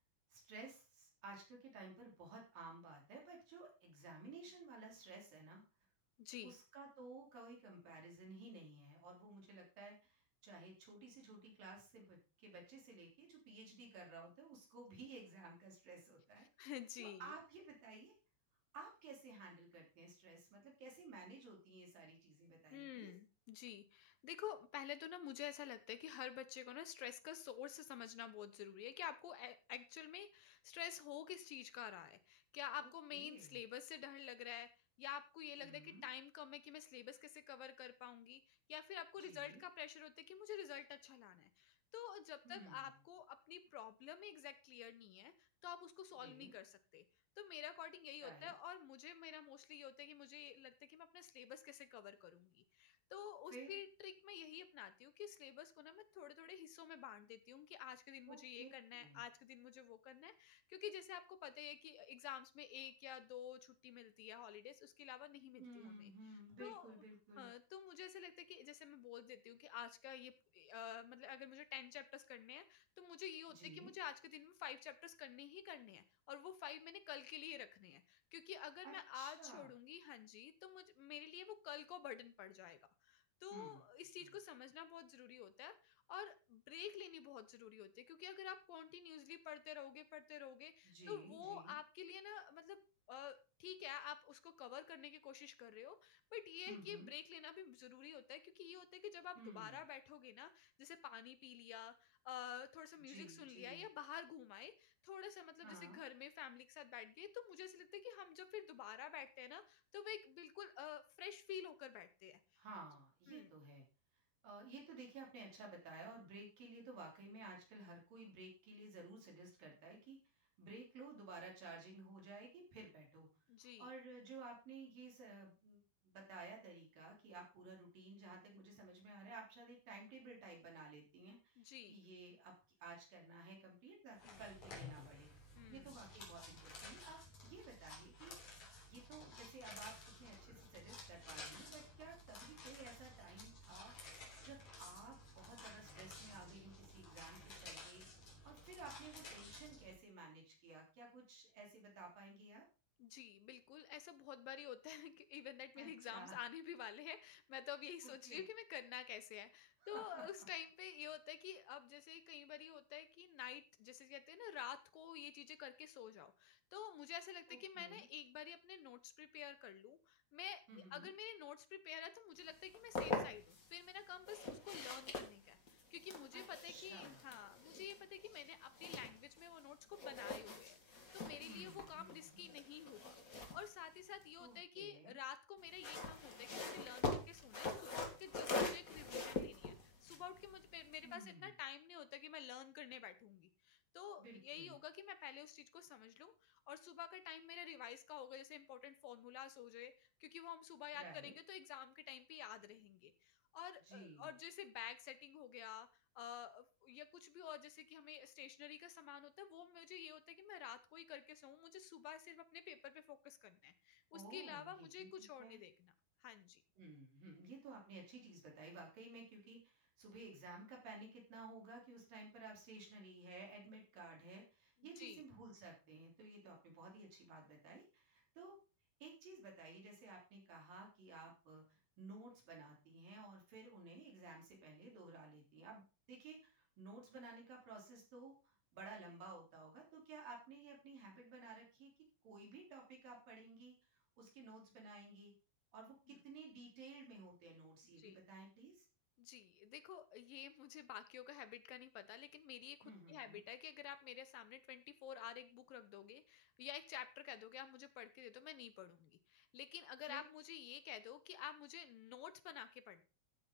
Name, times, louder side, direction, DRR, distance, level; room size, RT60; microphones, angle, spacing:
voice 1, 0.3-5.6 6.4-16.5 17.0-18.2 18.7-23.1 32.8-33.6 35.6-36.1 39.2-39.6 42.4-42.9 46.2-46.5 48.2-48.5 53.5-53.8 58.3-59.2 65.6-67.5 73.5-73.9 78.8-79.7 83.5-83.8 84.2-84.3 90.8-91.8 96.7-97.1 99.4-99.8 103.1-103.9 105.6-106.0 112.6-113.9 114.4-123.3 123.6-132.5 132.8-135.3 135.7-138.3 138.9-143.9 144.4-148.1 148.4-152.6 155.8-156.4 158.0-158.4 159.8-160.5 167.5-168.1 170.7-171.1 176.3-177.2 181.4-182.5 184.4-185.2 191.0-191.5 194.2-194.8 200.9-201.3 203.9-204.3 214.1-215.6 216.8-228.6 229.0-235.8 236.1-241.9 242.2-243.7 244.2-245.3 245.7-248.9 252.8-253.4 260.0-260.2, right 3 dB, 75° right, 0 dB, 5.5 m, -56 dB
voice 2, 6.2-6.5 16.6-17.3 22.7-34.7 35.0-47.1 47.4-66.1 66.6-66.9 67.4-92.8 93.1-112.4 113.3-113.5 123.5-123.9 131.6-131.9 134.2-134.4 135.5-136.0 153.0-205.9 206.2-215.9 216.2-216.6 224.8-225.2 246.1-246.2 248.0-248.2 249.2-263.0, left 11 dB, 80° left, 12 dB, 2.6 m, -51 dB
sound 1, 134.2-150.0, left 2 dB, 55° left, 4.4 m, -55 dB
sound 2, 172.5-173.7 174.2-179.7 179.9-184.6 185.6-191.1, left 3 dB, 35° left, 1.6 m, -45 dB
14.0 x 8.0 x 3.9 m, 0.33 s
omnidirectional pair, 4.0 m